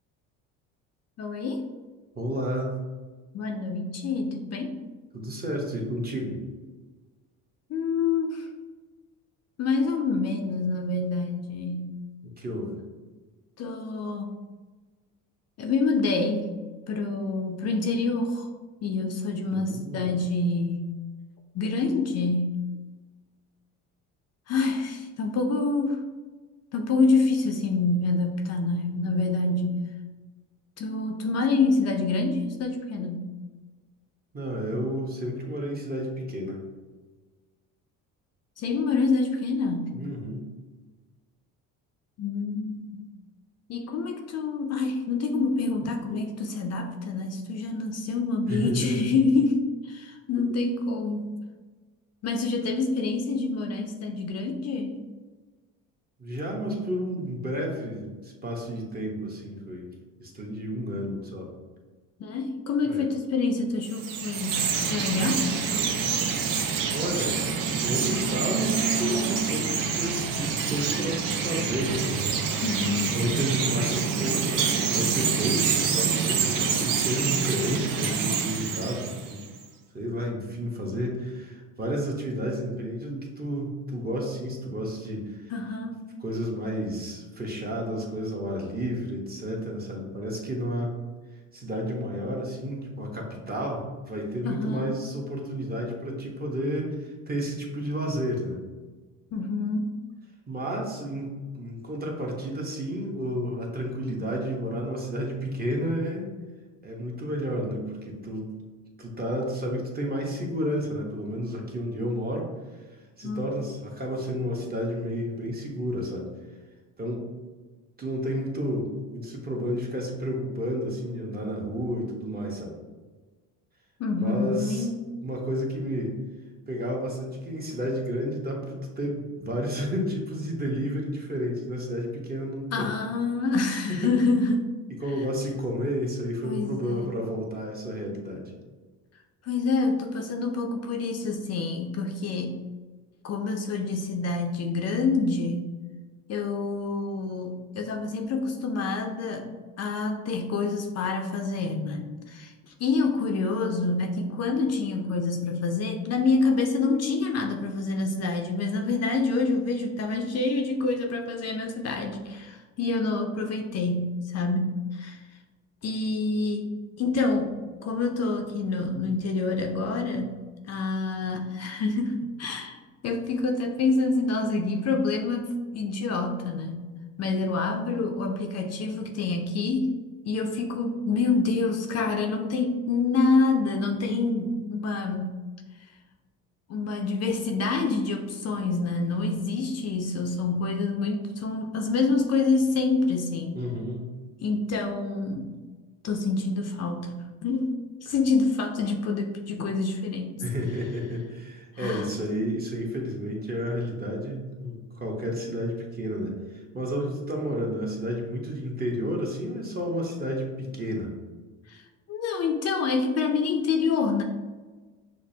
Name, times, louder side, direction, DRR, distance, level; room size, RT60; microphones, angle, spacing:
voice 1, 1.2-1.6 3.3-4.7 7.7-8.5 9.6-12.0 13.6-14.3 15.6-16.5 16.9-18.5 18.8-21.0 21.5-22.6 24.5-26.0 26.7-29.8 30.8-33.3 38.6-39.9 42.2-43.1 43.7-51.4 52.2-55.0 62.2-65.6 72.6-73.2 85.5-86.0 94.4-95.0 99.3-99.9 113.2-113.4 124.0-125.0 132.7-134.7 136.4-137.1 139.4-142.6 143.2-145.7 146.3-149.5 149.8-152.5 152.8-165.2 165.8-170.4 170.7-176.9 177.2-180.0 180.3-185.3 186.7-193.5 194.4-195.5 196.0-200.4 201.8-202.1 211.7-211.8 212.1-214.2, left 3 dB, 45° left, 4 dB, 0.5 m, -27 dB
voice 2, 2.2-2.8 5.1-6.4 12.4-12.8 19.5-20.2 34.3-36.6 39.9-40.4 48.5-49.1 56.2-59.9 60.2-61.5 62.8-63.1 66.9-67.4 67.8-72.1 73.1-79.4 79.9-85.5 86.2-90.9 91.5-98.6 100.5-106.3 106.8-108.5 109.0-112.5 113.2-116.3 117.0-117.3 118.0-122.8 124.2-124.9 125.2-126.2 126.7-133.0 133.9-134.2 134.9-138.5 193.5-194.1 198.1-198.2 200.4-211.2, equal, 25° right, -1 dB, 0.9 m, -31 dB
Chirp tweet, 63.8-79.4, right 6 dB, 70° right, 0.6 m, -27 dB
5.9 x 2.1 x 2.7 m, 1.3 s
supercardioid pair, 90°, 35 cm